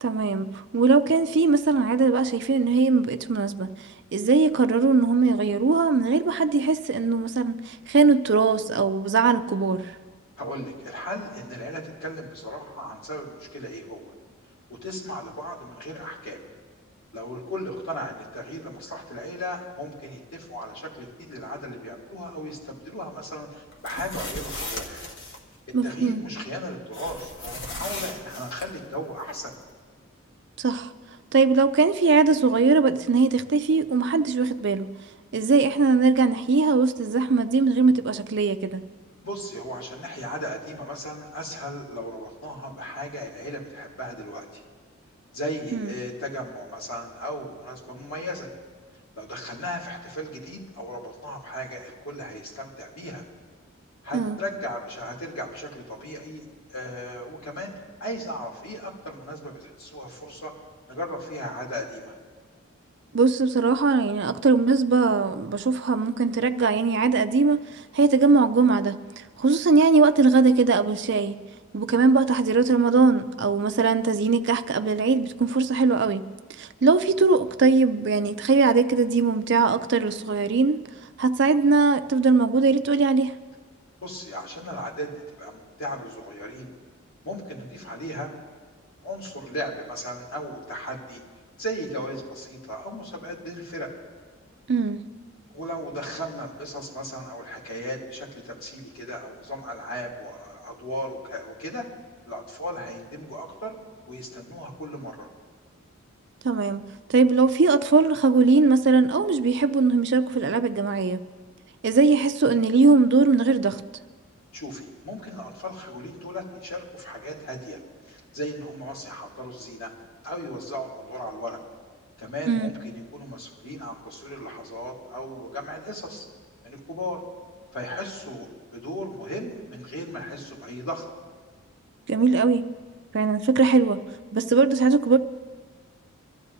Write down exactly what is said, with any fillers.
تمام، ولو كان في مثلًا عادة بقى شايفين إن هي ما بقِتش مناسبة، إزاي يقرروا إن هُم يغيّروها من غير ما حد يحس إنه مثلًا خان التراث أو زعّل الكبار؟ هاقول لِك، الحل إن العيلة تتكلم بصراحة عن سبب المشكلة إيه هو، وتسمع لبعض من غير أحكام. لو الكل اقتنع إن التغيير لمصلحة العيلة، ممكن يتفقوا على شكل جديد للعادة اللي بيعملوها أو يستبدلوها مثلًا بحاجة قريبة من الروح. التغيير مفهوم، مش خيانة للتراث، هو محاولة إن إحنا نخلي الجو أحسن. صح. طيب لو كان في عادة صغيرة بدأت إن هي تختفي وما حدش واخد باله، إزاي إحنا نرجع نحييها وسط الزحمة دي من غير ما تبقى شكلية كده؟ بُصّي، هو عشان نحيي عادة قديمة مثلًا أسهل لو ربطناها بحاجة العيلة بتحبها دلوقتي، زي إمم، آآ تجمُّع مثلًا أو مناسبة مميزة. لو دخّلناها في احتفال جديد أو ربطناها بحاجة الكل هيستمتع بيها، آه. هترجّع مش هترجع بشكل طبيعي. آآ وكمان عايز أعرف إيه أكتر مناسبة بتحسّوها فرصة نجرّب فيها عادة قديمة؟ بُص بصراحة يعني أكتر مناسبة باشوفها ممكن ترجّع يعني عادة قديمة هي تجمُّع الجمعة ده، خصوصًا يعني وقت الغدا كده أو الشاي، وكمان بقى تحضيرات رمضان أو مثلًا تزيين الكحك قبل العيد بتكون فرصة حلوة أوي. لو في طرق طيب يعني تخلّي العادات كده دي ممتعة أكتر للصغيرين هتساعدنا تفضل موجودة يا ريت تقول لي عليها. بُصّي، عشان العادات دي تبقى ممتعة للصغيرين، ممكن نضيف عليها عنصر لعب مثلًا أو تحدي، زي جوايز بسيطة أو مسابقات بين الفرق. إمم، ولو دخّلنا القصص مثلًا أو الحكايات بشكل تمثيلي كده أو نظام ألعاب وأدوار وك وكده، الأطفال هيندمجوا أكتر ويستنوها كل مرّة. تمام. طيب لو في أطفال خجولين مثلًا أو مش بيحبوا إنهم يشاركوا في الألعاب الجماعية، إزاي يحسوا إن ليهم دور من غير ضغط؟ شوفي، ممكن الأطفال الخجولين دُولة يشاركوا في حاجات هادية، زي إن هم مثلًا يحضّروا الزينة أو يوزّعوا الأدوار على الورق. كمان إمم. ممكن يكونوا مسؤولين عن تصوير اللحظات أو جمع القصص من الكبار، فيحسّوا بدور مهم من غير ما يحسّوا بأي ضغط. جميل أوي، فعلًا فكرة حلوة، بس برضه ساعات الكبار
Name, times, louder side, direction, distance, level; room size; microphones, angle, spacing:
voice 1, 0.0-3.7 4.1-9.9 25.7-26.3 30.6-30.9 31.3-34.9 35.3-38.9 45.7-45.9 54.1-54.4 63.1-67.6 67.9-69.0 69.4-71.4 71.7-76.2 76.6-80.8 81.2-83.3 94.7-95.0 106.4-106.8 107.1-111.3 111.8-113.8 122.5-122.7 132.1-132.7 133.1-134.0 134.3-135.2, right 4 dB, 55° right, 0.5 m, -20 dB
voice 2, 10.4-14.1 14.7-16.4 17.1-25.0 25.8-29.5 39.2-44.6 45.3-48.5 49.2-53.2 54.0-56.4 56.7-57.7 58.0-60.5 60.9-62.1 84.0-86.7 87.2-88.3 89.0-91.2 91.6-93.9 95.5-101.9 102.3-103.7 104.1-105.3 114.5-117.8 118.0-119.9 120.2-121.6 122.2-126.2 126.6-127.2 127.7-131.0, equal, 85° left, 3.1 m, -36 dB
sound 1, 23.7-25.4 26.9-28.7, left 1 dB, 55° left, 1.5 m, -36 dB
24.0 x 13.5 x 2.7 m
head